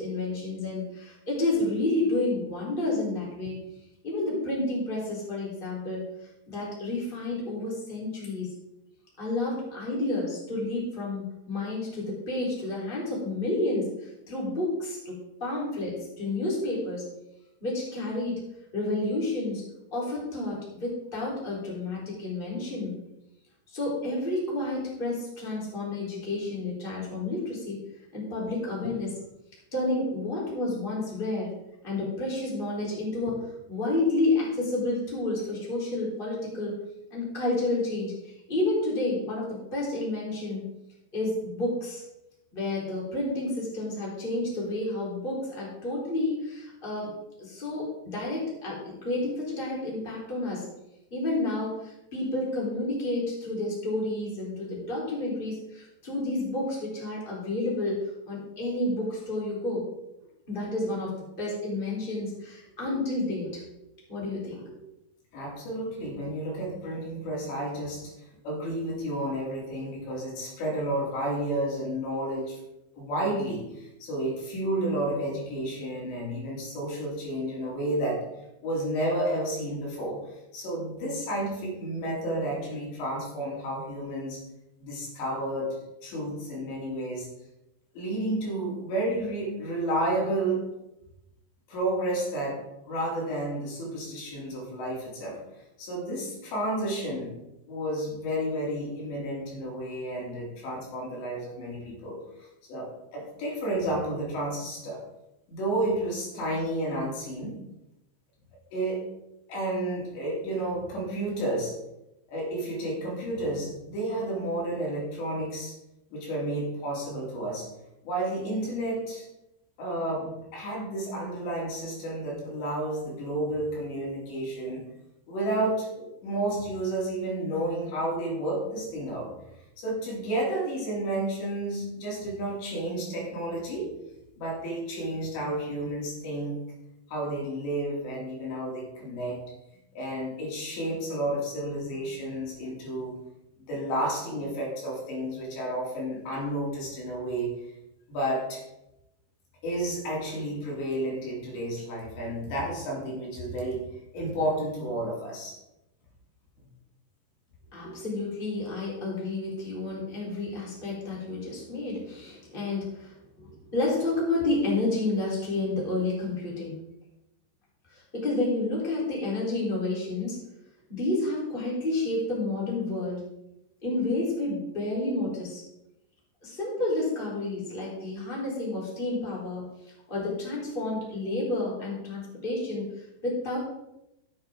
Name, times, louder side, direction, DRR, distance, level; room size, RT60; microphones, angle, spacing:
voice 1, 0.0-3.6 4.0-6.0 6.5-8.5 9.2-17.0 17.6-18.4 18.7-19.6 19.9-22.9 23.7-27.8 28.1-29.2 29.7-31.5 31.8-36.7 37.1-40.6 41.1-42.0 42.5-47.1 47.4-50.6 51.1-59.8 60.5-63.6 64.1-64.8 157.7-166.8 167.9-170.4 170.9-173.2 173.8-175.6 176.4-179.7 180.1-183.6, left 2 dB, 10° left, -5 dB, 3.5 m, -30 dB
voice 2, 65.3-68.1 68.4-72.6 72.9-78.2 78.6-80.2 80.5-84.4 84.8-87.3 88.0-90.7 91.7-92.6 92.9-95.4 95.8-97.3 97.7-105.0 105.5-107.6 108.7-109.0 109.5-111.8 112.3-115.8 116.1-117.7 118.0-119.3 119.8-124.8 125.3-129.3 129.8-133.9 134.4-136.6 137.1-139.4 139.9-143.2 143.7-147.5 148.1-148.6 149.6-153.8 154.1-155.5, right 1 dB, 75° left, -3 dB, 5.4 m, -31 dB
16.0 x 8.0 x 3.8 m, 0.90 s
omnidirectional pair, 5.2 m